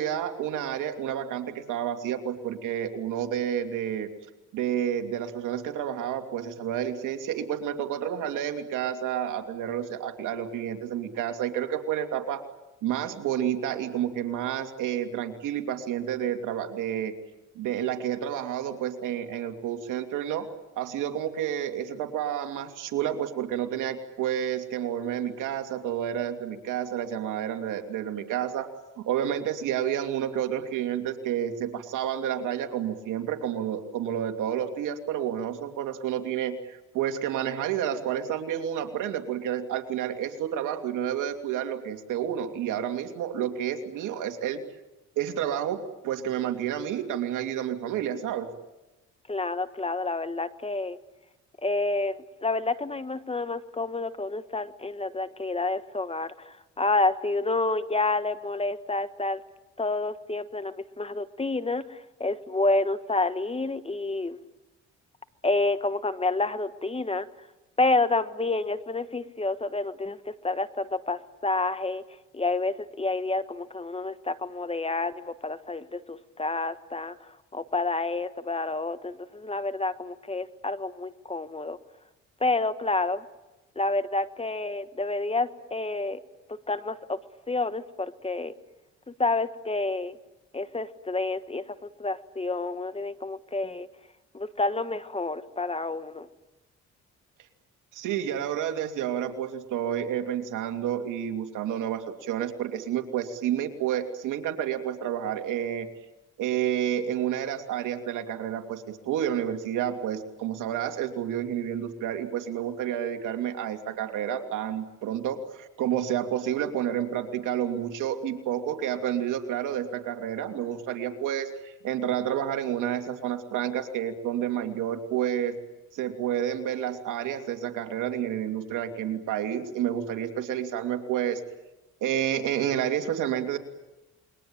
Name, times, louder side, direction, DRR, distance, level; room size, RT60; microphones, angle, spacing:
voice 1, 0.0-4.1 4.5-12.4 12.8-17.1 17.5-20.5 20.8-28.7 29.0-44.6 45.2-48.5 97.9-105.9 106.4-125.5 125.9-131.4 132.0-133.6, right 10 dB, 85° right, 5 dB, 2.9 m, -30 dB
voice 2, 49.3-51.0 51.6-59.4 59.8-64.4 65.4-67.3 67.8-72.0 72.3-77.1 77.5-81.8 82.4-83.2 83.7-86.2 86.7-87.2 87.5-88.5 89.1-90.2 90.5-93.9 94.3-96.3, left 2 dB, 20° left, 12 dB, 1.4 m, -29 dB
28.5 x 22.5 x 8.9 m, 1.0 s
cardioid pair, 90°, 30 cm